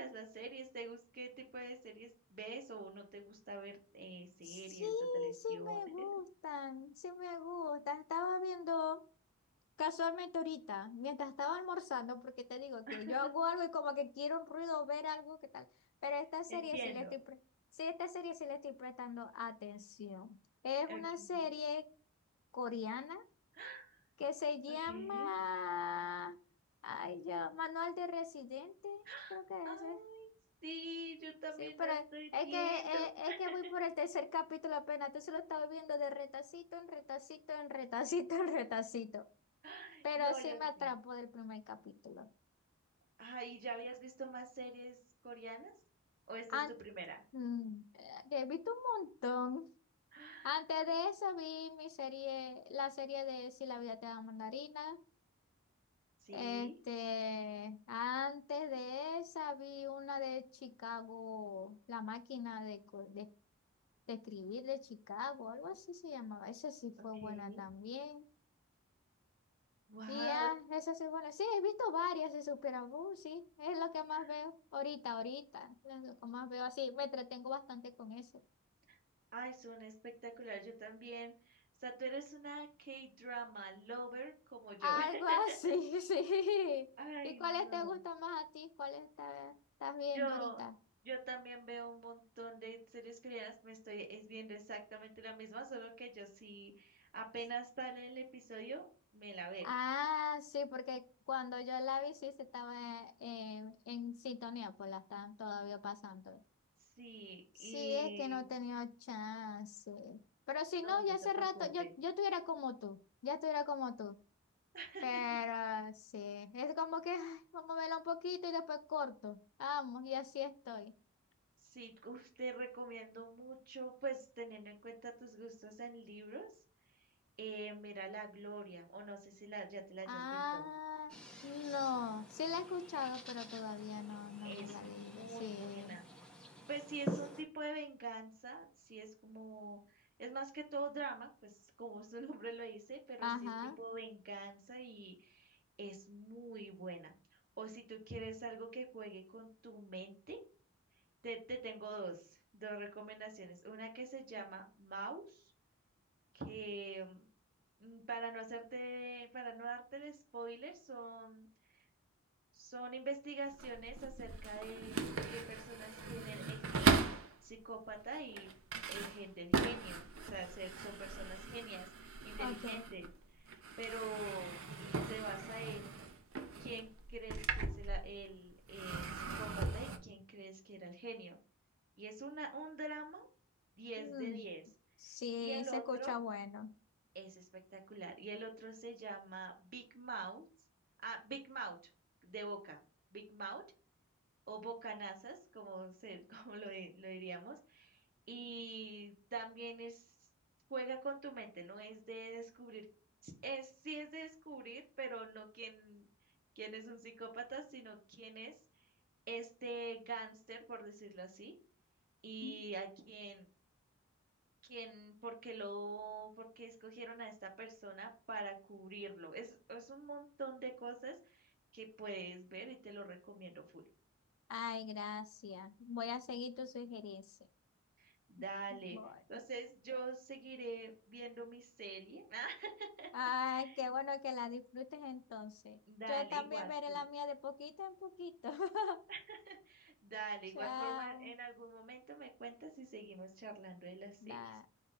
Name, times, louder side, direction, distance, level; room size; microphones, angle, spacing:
voice 1, 0.0-5.8 12.9-13.3 16.5-17.1 20.9-21.6 23.5-24.0 24.7-25.3 29.0-29.4 29.6-30.3 30.6-33.7 39.6-40.8 43.2-45.0 45.2-45.7 46.3-47.2 50.1-50.5 56.2-56.8 67.2-67.6 69.9-70.5 74.1-74.3 78.9-79.0 79.3-85.6 87.0-87.9 90.1-90.6 91.0-98.9 99.1-99.7 107.0-108.5 110.8-111.9 114.7-115.0 121.6-126.5 127.4-130.7 134.4-136.1 136.7-141.5 141.8-150.4 151.2-155.5 156.3-157.3 157.8-161.5 162.5-165.0 165.3-168.5 168.9-173.1 173.4-175.9 176.6-181.4 182.0-183.3 183.8-184.6 185.0-186.1 187.1-190.5 191.0-191.8 192.2-192.8 193.1-193.6 194.5-200.0 200.7-202.9 203.2-206.1 206.6-208.5 209.3-211.5 212.2-213.5 214.7-223.8 228.0-229.0 229.3-233.1 233.5-233.9 235.9-237.0 239.1-244.6, right 3 dB, 40° right, 0.9 m, -46 dB
voice 2, 4.4-9.0 9.8-15.7 16.0-17.4 17.8-20.4 20.6-21.8 22.5-23.2 24.2-26.4 26.8-29.0 29.3-30.0 31.6-32.0 32.3-39.3 40.0-42.3 46.5-46.7 47.3-49.7 50.4-55.0 56.3-63.3 64.1-68.3 70.1-78.3 84.8-86.9 87.2-89.5 89.8-90.7 99.6-106.4 107.7-110.2 110.5-114.2 115.0-120.9 130.1-131.1 131.4-136.0 143.2-143.8 172.4-172.8 184.0-184.4 185.0-186.7 212.4-212.6 224.5-227.2 228.7-229.1 233.1-235.8 236.1-239.0 240.6-241.3 244.2-244.7, left 6 dB, 80° left, 0.3 m, -40 dB
sound 1, 131.1-137.4, equal, 5° left, 0.5 m, -48 dB
sound 2, 163.4-167.4 168.0-173.2 173.5-178.3 178.7-180.0, right 4 dB, 80° right, 0.6 m, -39 dB
4.6 x 2.7 x 3.9 m
head